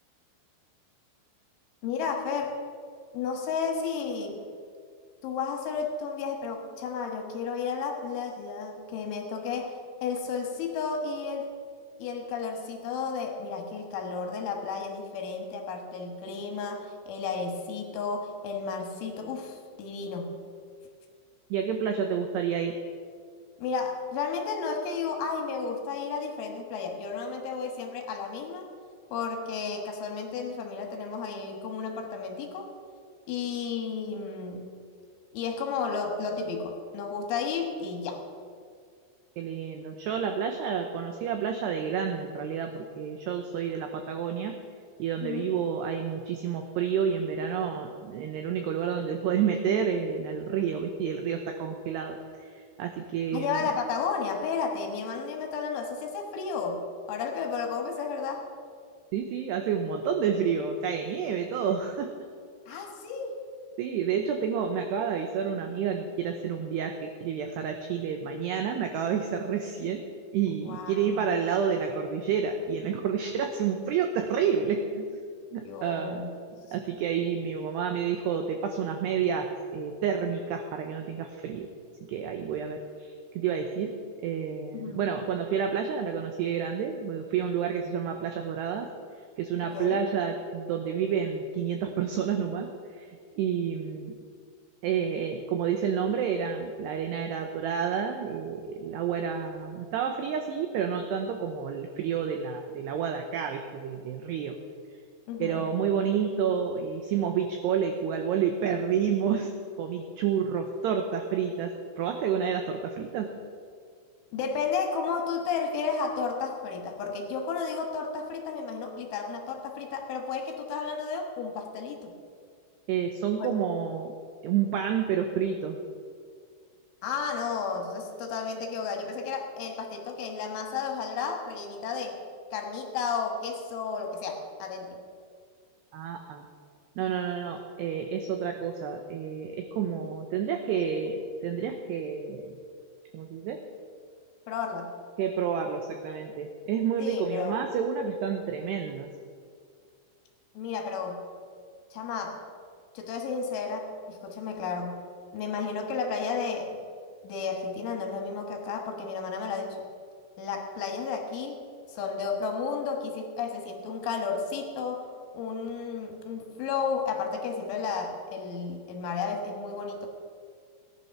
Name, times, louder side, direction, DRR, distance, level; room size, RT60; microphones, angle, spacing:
voice 1, 1.8-2.6 3.1-4.4 5.2-11.5 12.0-20.3 23.6-28.7 29.1-32.7 33.3-34.7 35.3-38.2 45.2-45.5 53.3-56.8 57.1-58.4 62.7-63.4 70.7-71.3 75.5-76.3 84.7-85.0 89.6-90.0 105.3-105.6 114.3-122.1 123.4-123.5 127.0-132.2 132.5-135.0 144.5-144.9 147.0-147.6 150.6-151.2 151.9-152.4 153.0-155.0 155.3-156.8 157.2-159.8 160.4-161.6 161.9-170.1, left 5 dB, 70° left, 3 dB, 3.7 m, -32 dB
voice 2, 21.5-22.7 39.4-44.6 45.0-53.7 59.1-62.1 63.8-70.0 70.3-75.2 75.5-76.2 76.7-81.7 82.1-83.9 84.2-88.9 89.4-94.1 94.8-104.6 105.4-109.5 109.8-113.3 122.9-124.1 124.4-125.8 135.9-136.5 137.0-142.6 143.1-143.6 145.2-149.1, right 7 dB, 85° right, 5 dB, 2.3 m, -29 dB
17.5 x 11.0 x 5.8 m, 2.1 s
omnidirectional pair, 6.0 m